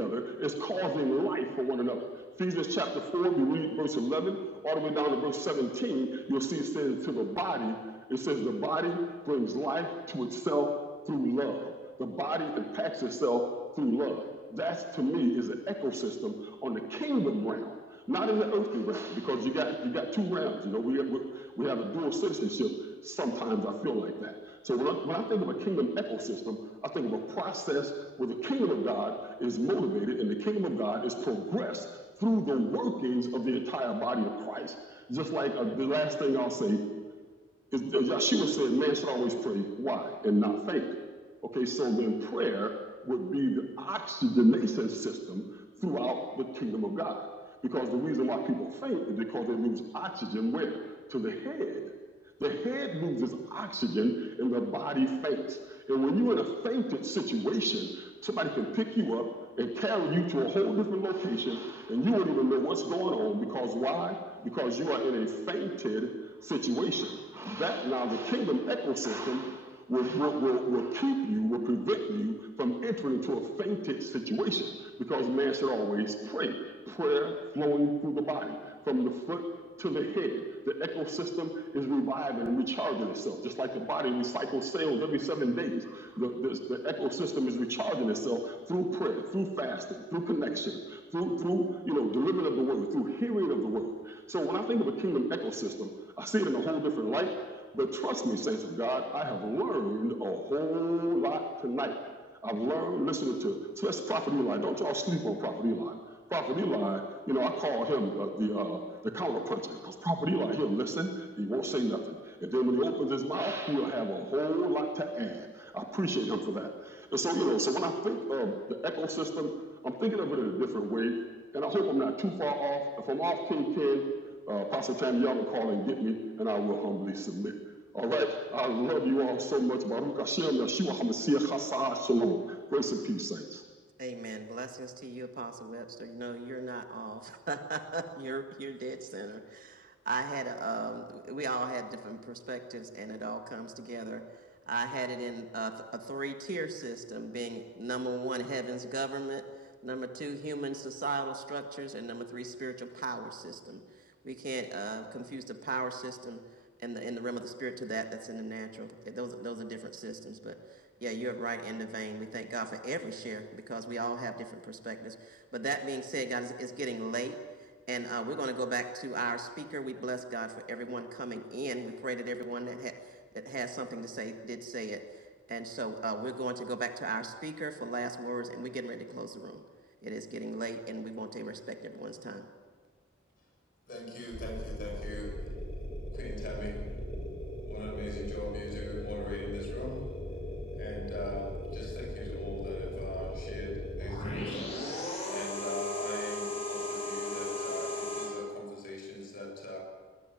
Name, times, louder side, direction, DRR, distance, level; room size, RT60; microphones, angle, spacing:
voice 1, 0.0-2.1 2.4-10.8 11.1-11.7 12.0-13.5 13.8-27.9 28.2-36.8 37.7-41.0 41.5-47.3 47.6-51.9 52.4-59.3 59.6-79.5 79.8-95.9 96.2-102.0 102.4-106.0 106.3-121.2 121.5-124.1 124.5-127.6 127.9-133.6, right 1 dB, 15° right, 4 dB, 2.0 m, -31 dB
voice 2, 134.0-144.2 144.7-153.8 154.2-156.4 156.8-167.4 167.6-175.0 175.5-179.6 180.0-182.5, right 2 dB, 50° right, 8 dB, 1.8 m, -37 dB
voice 3, 183.9-185.3 186.1-186.8 187.6-190.0 190.7-194.6 195.3-199.8, left 1 dB, 50° left, 2 dB, 6.8 m, -41 dB
sound 1, 184.3-198.3, left 1 dB, 35° left, 7.3 m, -37 dB
22.0 x 21.0 x 9.3 m, 1.5 s
head